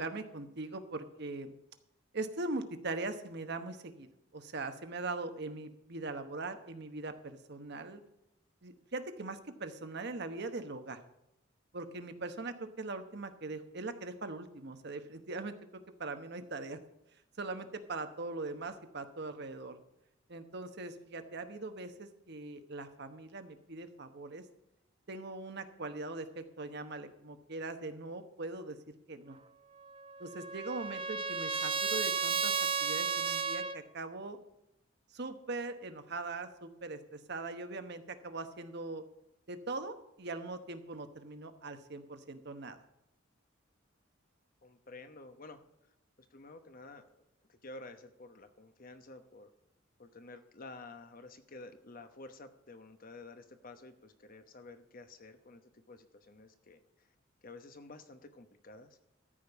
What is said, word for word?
contigo porque esto de multitarea se me da muy seguido. O sea, se me ha dado en mi vida laboral, en mi vida personal. Fíjate que más que personal, en la vida del hogar. Porque mi persona creo que es la última que dejo, es la que dejo al último. O sea, definitivamente creo que para mí no hay tarea. Solamente para todo lo demás y para todo alrededor. Entonces, fíjate, ha habido veces que la familia me pide favores. Tengo una cualidad o defecto, llámale como quieras, de no puedo decir que no. Entonces llega un momento en que me saturo de tantas actividades en un día que acabo súper enojada, súper estresada y obviamente acabo haciendo de todo y al mismo tiempo no termino al cien por ciento nada. Comprendo. Bueno, pues primero que nada te quiero agradecer por la confianza, por, por tener la, ahora sí que la fuerza de voluntad de dar este paso y pues querer saber qué hacer con este tipo de situaciones que, que a veces son bastante complicadas.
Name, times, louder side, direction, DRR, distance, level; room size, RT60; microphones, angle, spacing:
voice 1, 0.0-1.5 2.1-4.1 4.3-8.0 8.6-11.0 11.7-16.8 17.4-19.8 20.3-24.4 25.1-29.4 30.2-32.5 32.8-34.4 35.1-39.0 39.5-42.8, right 3 dB, 55° right, 8 dB, 1.1 m, -41 dB
Trumpet, 29.9-33.8, right 6 dB, 25° right, 0.5 m, -33 dB
voice 2, 44.6-45.6 46.3-47.2 47.5-49.5 50.0-56.8 57.4-59.0, left 2 dB, 45° left, 9 dB, 1.0 m, -51 dB
13.5 x 5.2 x 8.2 m, 0.82 s
head